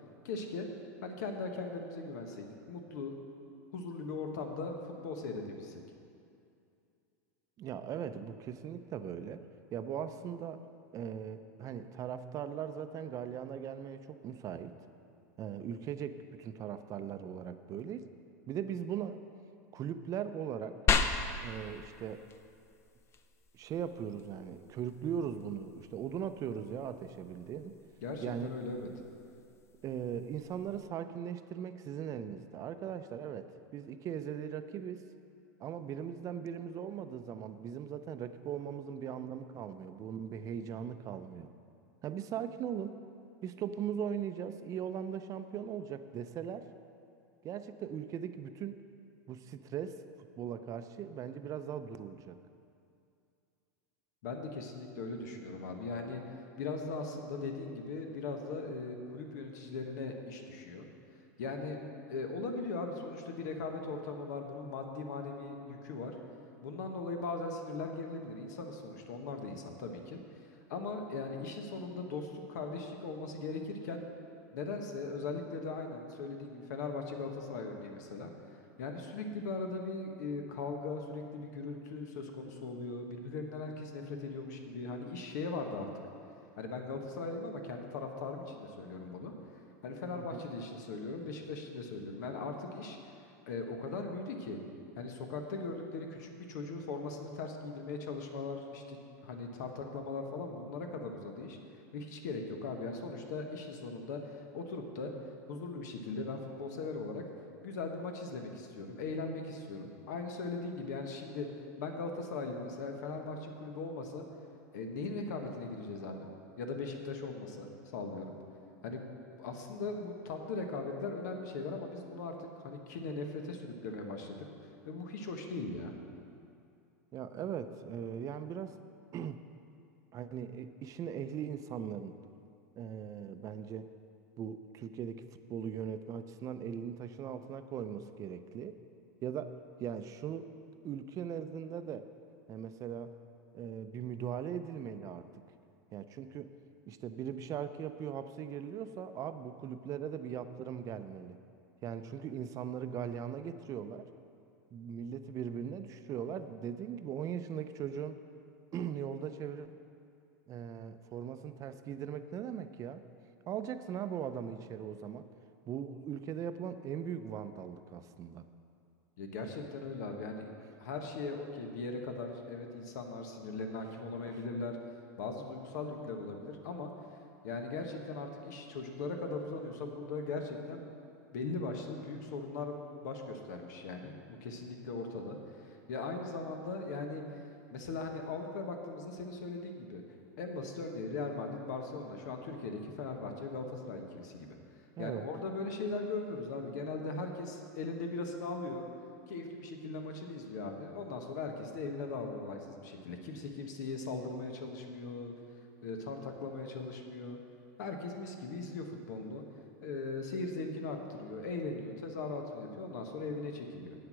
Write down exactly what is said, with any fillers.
Keşke hani kendi hakemlerimize güvenseydik. Mutlu, huzurlu bir ortamda futbol seyredebilsek. Ya evet, bu kesinlikle böyle. Ya bu aslında e, hani taraftarlar zaten galyana gelmeye çok müsait. E, ülkecek bütün taraftarlar olarak böyleyiz. Bir de biz buna kulüpler olarak e, işte şey yapıyoruz yani, körüklüyoruz bunu. İşte odun atıyoruz ya ateşe, bildiğin. Gerçekten yani, öyle, evet. E, insanları sakinleştirmek sizin elinizde. Arkadaşlar evet, biz iki ezeli rakibiz. Ama birimizden birimiz olmadığı zaman bizim zaten rakip olmamızın bir anlamı kalmıyor. Bunun bir heyecanı kalmıyor. Ha, bir sakin olun. Biz topumuzu oynayacağız. İyi olan da şampiyon olacak deseler, gerçekten ülkedeki bütün bu stres futbola karşı bence biraz daha durulacak. Ben de kesinlikle öyle düşünüyorum abi. Yani biraz da aslında dediğin gibi biraz da e, kulüp yöneticilerine iş düşüyor. Yani e, olabiliyor abi, sonuçta bir rekabet ortamı var, bunun maddi manevi yükü var. Bundan dolayı bazen sinirler gerilebilir. İnsanız sonuçta, onlar da insan tabii ki. Ama yani işin sonunda dostluk, kardeşlik olması gerekirken nedense özellikle de aynen söylediğim gibi Fenerbahçe Galatasaray örneği mesela. Yani sürekli bir arada bir e, kavga, sürekli bir gürültü söz konusu oluyor. Birbirlerinden herkes nefret ediyormuş gibi. Hani iş şeye vardı artık. Hani ben Galatasaraylıyım ama kendi taraftarım için de söylüyorum bunu. Hani Fenerbahçe'de için söylüyorum, Beşiktaş için de söylüyorum. Yani artık iş e, o kadar büyüdü ki, hani sokakta gördükleri küçük bir çocuğun formasını ters giydirmeye çalışmalar, işte hani tartaklamalar falan, bunlara kadar uzadı iş. Ve hiç gerek yok abi. Yani sonuçta işin sonunda oturup da huzurlu bir şekilde, ben futbol sever olarak güzel bir maç izlemek istiyorum, eğlenmek istiyorum. Aynı söylediğim gibi yani şimdi ben Galatasaraylıyım mesela, Fenerbahçe kulübü olmasa e, neyin rekabetine gireceğiz abi? Ya da Beşiktaş olmasa, sallıyorum. Hani aslında bu tatlı rekabetler önemli şeyler ama biz bunu artık hani kine, nefrete sürüklemeye başladık. Ve bu hiç hoş değil ya. Ya evet, e, yani biraz hani e, işin ehli insanların e, bence bu Türkiye'deki futbolu yönetme açısından elini taşın altına koyması gerekli. Ya da yani şunu, ülke nezdinde de e, mesela e, bir müdahale edilmeli artık. Yani çünkü işte biri bir şarkı yapıyor, hapse giriliyorsa abi bu kulüplere de bir yaptırım gelmeli. Yani çünkü insanları galyana getiriyorlar. Milleti birbirine düşürüyorlar. Dediğim gibi on yaşındaki çocuğun yolda çevirip e, formasını ters giydirmek ne demek ya? Alacaksın abi o adamı içeri o zaman. Bu ülkede yapılan en büyük vandallık aslında. Ya gerçekten öyle abi. Yani her şeye okey, bir yere kadar evet, insanlar sinirlerine hakim olamayabilirler. Bazı duygusal yükler olabilir ama yani gerçekten artık iş çocuklara kadar uzanıyorsa burada gerçekten belli başlı büyük sorunlar baş göstermiş yani. Bu kesinlikle ortada. Ve aynı zamanda yani mesela hani Avrupa'ya baktığımızda senin söylediğin gibi en basit örneği Real Madrid, Barcelona, şu an Türkiye'deki Fenerbahçe, Galatasaray ikilisi gibi. Yani evet, orada böyle şeyler görmüyoruz abi. Genelde herkes elinde birasını alıyor, keyifli bir şekilde maçını izliyor abi. Ondan sonra herkes de evine dağılıyor olaysız bir şekilde. Kimse kimseye saldırmaya çalışmıyor, e, tartaklamaya çalışmıyor. Herkes mis gibi izliyor futbolunu. E, seyir zevkini arttırıyor, eğleniyor, tezahüratını yapıyor. Ondan sonra evine çekiliyor.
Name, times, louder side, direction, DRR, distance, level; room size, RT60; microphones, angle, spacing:
voice 1, 0.2-0.7 1.0-3.1 3.7-5.8 28.0-28.9 54.2-56.2 56.6-60.9 61.4-61.8 62.1-66.2 66.6-70.2 70.7-74.0 74.5-78.3 78.8-85.9 86.6-89.3 89.8-93.0 93.5-94.6 95.0-101.6 101.9-105.1 105.5-107.2 107.6-111.5 111.8-114.2 114.7-116.3 116.6-118.3 118.8-119.0 119.4-124.5 124.8-125.9 169.2-170.5 170.8-174.8 175.2-176.9 177.4-180.8 181.3-182.7 183.0-184.2 184.4-185.4 185.7-187.2 187.7-190.0 190.4-194.5 195.0-198.8 199.3-205.3 205.8-207.4 207.8-209.4 209.8-213.9, left 3 dB, 75° left, 4 dB, 1.3 m, -39 dB
voice 2, 7.6-9.4 9.7-10.6 10.9-14.7 15.4-18.0 18.5-19.2 19.7-20.8 21.4-22.2 23.5-27.7 28.2-28.5 29.8-35.1 35.6-41.5 42.0-43.0 43.4-46.7 47.4-48.8 49.3-50.0 50.4-52.4 90.1-90.4 127.1-128.8 129.1-129.4 130.1-132.2 132.8-133.9 134.4-138.8 139.2-140.5 140.8-142.1 142.5-143.1 143.5-145.3 145.9-146.5 146.9-151.4 151.8-154.1 154.7-158.2 158.7-159.7 160.5-163.0 163.5-165.3 165.7-168.4 174.3-174.4 195.0-195.3, right 8 dB, 35° right, 11 dB, 0.5 m, -39 dB
sound 1, 20.9-30.9, left 4 dB, 25° left, 0.6 m, -38 dB
8.7 x 8.1 x 6.2 m, 2.5 s
supercardioid pair, 115°, 9 cm